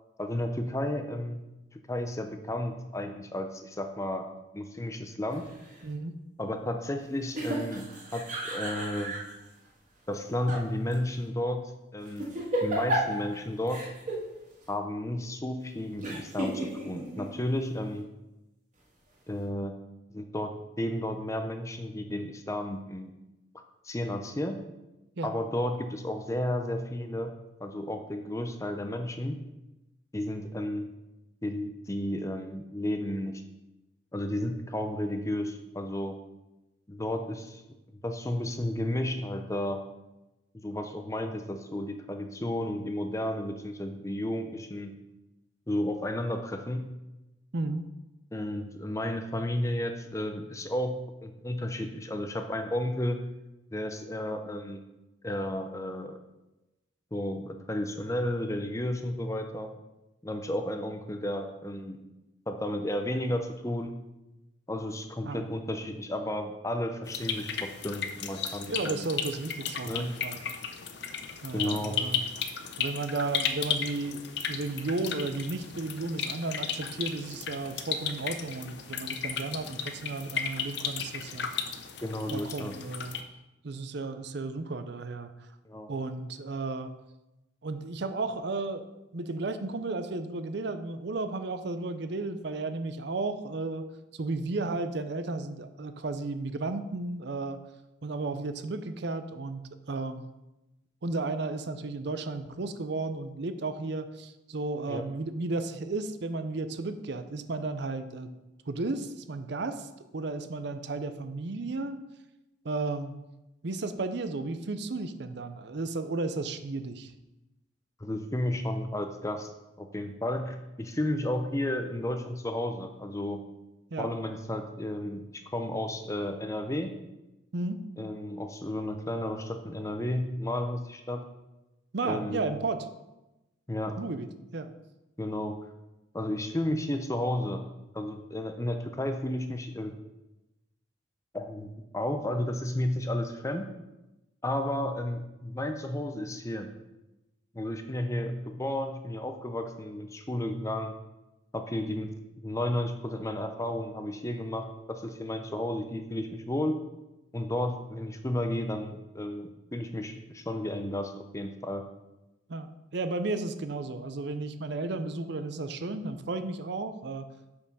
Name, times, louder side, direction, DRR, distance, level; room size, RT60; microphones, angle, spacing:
voice 1, 0.2-1.4 1.7-5.5 6.4-9.1 10.1-11.6 11.9-13.8 14.7-18.1 19.3-19.8 20.1-23.1 23.8-24.6 25.2-27.3 27.6-29.4 30.1-30.9 31.4-33.4 34.1-36.2 36.9-37.6 38.0-39.8 40.5-44.9 45.7-46.9 48.3-53.2 53.7-54.8 55.2-56.2 57.1-59.7 60.2-62.0 62.5-64.0 64.7-69.1 69.8-70.1 71.5-72.0 82.0-82.7 85.6-85.9 104.9-105.0 118.0-119.5 119.8-123.4 124.0-126.9 128.0-131.2 132.0-132.5 133.7-134.0 135.2-135.6 136.1-137.6 137.9-139.9 141.3-143.7 144.4-146.7 147.5-150.9 151.5-152.1 152.4-156.8 157.3-161.8, left 1 dB, 15° left, 6 dB, 0.5 m, -32 dB
sound 1, 5.3-5.8 7.3-9.4 10.1-10.6 10.9-11.0 12.0-13.4 13.7-14.2 14.6-14.7 16.0-17.3, right 1 dB, 40° right, 2.0 m, -33 dB
voice 2, 5.8-6.2 25.2-25.3 47.5-47.9 65.2-65.4 68.7-70.4 71.4-72.2 72.8-81.5 82.3-83.2 83.6-85.3 85.9-86.9 87.6-88.8 89.1-93.9 94.1-97.6 98.0-99.6 99.9-100.2 101.0-108.3 108.7-112.0 112.6-113.1 113.6-117.1 123.9-124.1 127.5-127.8 131.9-132.9 134.0-134.7 162.5-167.2, right 3 dB, 55° right, 10 dB, 0.5 m, -33 dB
sound 2, 67.1-83.2, left 7 dB, 60° left, 0.7 m, -35 dB
6.5 x 5.8 x 5.4 m, 0.99 s
head